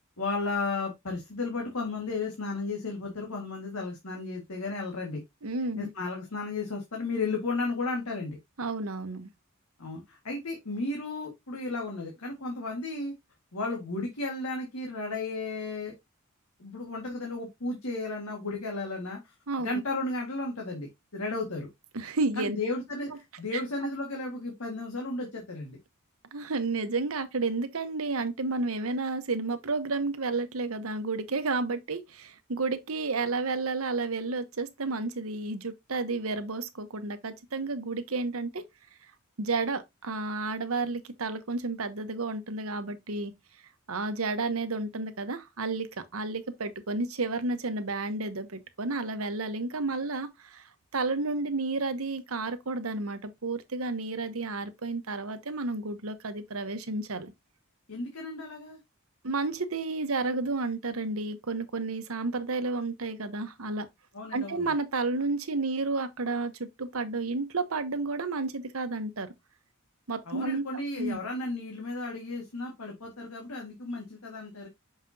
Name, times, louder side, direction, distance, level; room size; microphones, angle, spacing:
voice 1, 0.2-5.2 5.8-8.4 9.8-13.1 13.5-15.9 16.6-19.3 19.6-21.7 22.4-25.8 57.9-58.8 64.1-64.7 70.3-74.7, left 3 dB, 90° left, 1.8 m, -34 dB
voice 2, 5.4-5.9 8.6-9.3 19.5-19.8 21.9-22.6 23.0-23.2 23.5-23.6 26.3-38.6 39.4-43.3 43.9-50.7 50.9-57.3 59.2-63.9 64.3-66.5 66.8-69.3 70.1-70.6 71.0-71.2, right 3 dB, 75° right, 1.0 m, -31 dB
6.4 x 5.7 x 2.7 m
head